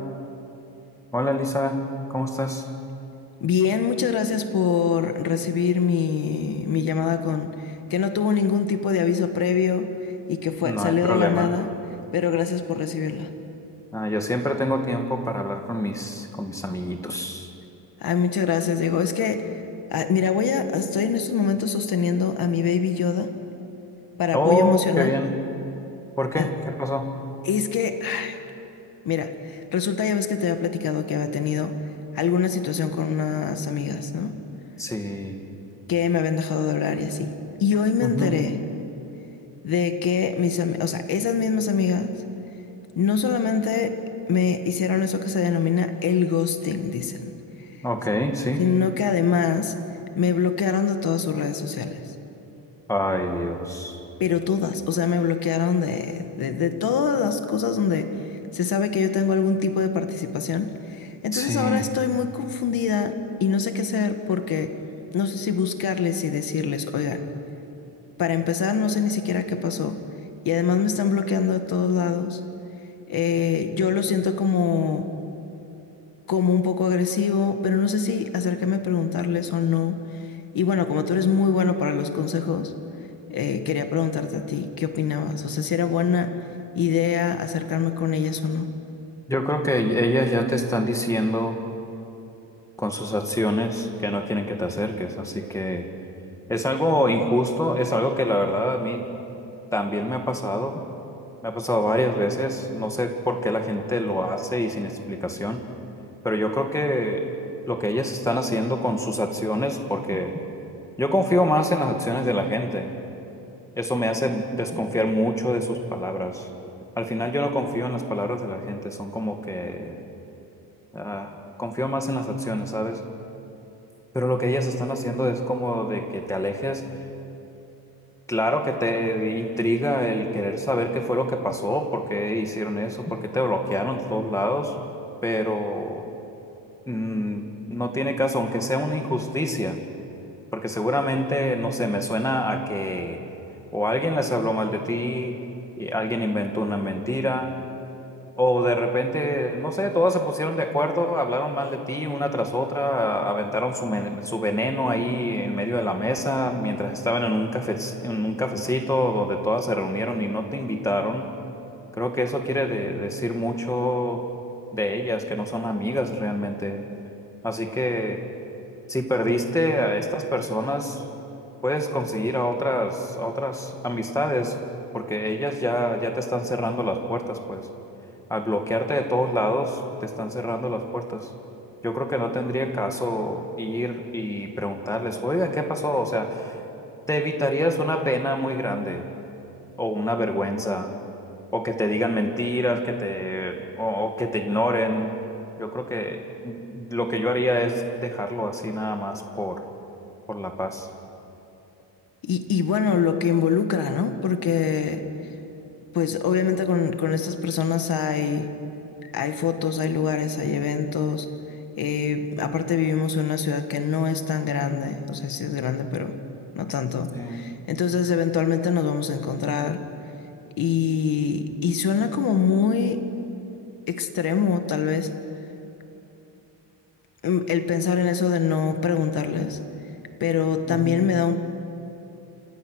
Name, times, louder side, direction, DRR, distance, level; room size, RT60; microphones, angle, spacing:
voice 1, 1.1-2.7 10.6-11.5 13.9-17.5 24.3-25.3 26.2-27.1 34.8-35.4 38.0-38.4 47.8-48.6 52.9-54.0 61.3-61.9 89.3-91.6 92.8-95.9 96.5-99.0 99.7-100.8 101.4-105.6 106.2-107.3 107.7-110.3 111.0-112.9 113.8-116.5 117.0-120.1 120.9-121.3 121.6-123.0 124.1-126.9 128.3-134.8 135.2-136.1 136.9-139.8 140.5-143.2 143.7-145.4 145.8-147.5 148.4-161.3 162.0-164.3 164.7-166.8 167.4-168.2 168.9-171.0 171.6-174.6 174.9-177.6 178.3-181.3 181.8-186.6 187.1-189.1 189.8-190.9 191.5-195.1 195.6-199.6 200.3-200.9 217.1-217.5 230.7-231.0, left 1 dB, 5° left, 4 dB, 1.8 m, -26 dB
voice 2, 3.4-11.7 12.1-13.3 18.0-19.5 19.9-23.3 24.2-25.1 26.3-26.5 27.5-28.4 29.0-31.7 32.1-34.3 35.9-37.3 37.6-38.6 39.6-42.1 43.0-44.0 44.3-47.3 48.6-49.7 50.2-52.0 54.2-58.1 58.5-63.2 63.4-64.7 65.1-67.2 68.2-70.0 70.5-72.4 73.1-75.1 76.3-80.0 80.5-82.7 83.3-86.3 86.8-88.7 202.2-205.0 205.9-208.5 209.0-211.3 211.8-216.1 216.6-219.8 220.6-223.0 223.9-225.1 227.2-229.6 230.2-231.4, left 7 dB, 55° left, 8 dB, 1.8 m, -24 dB
28.5 x 27.5 x 6.5 m, 3.0 s
cardioid pair, 165°, 43 cm